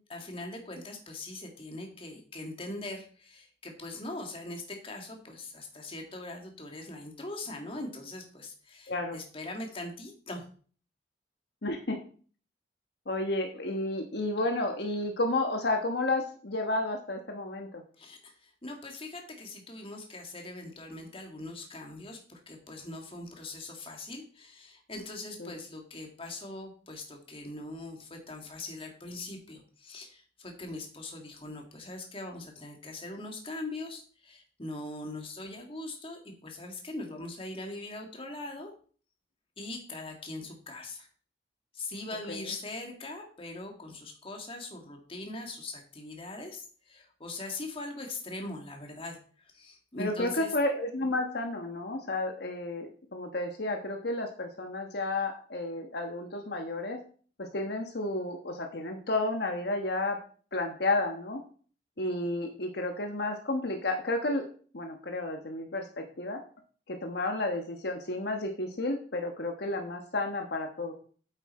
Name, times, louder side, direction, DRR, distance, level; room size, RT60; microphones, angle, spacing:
voice 1, 0.1-10.5 18.0-38.7 39.6-41.1 41.7-50.5, left 2 dB, 30° left, 2 dB, 2.0 m, -41 dB
voice 2, 8.9-9.2 11.6-12.0 13.1-17.8 25.4-25.5 42.3-42.4 50.0-57.0 57.4-60.2 60.5-61.4 62.0-64.4 64.7-66.4 66.9-70.9, left 2 dB, 65° left, 4 dB, 1.2 m, -31 dB
8.6 x 8.2 x 4.2 m, 0.43 s
head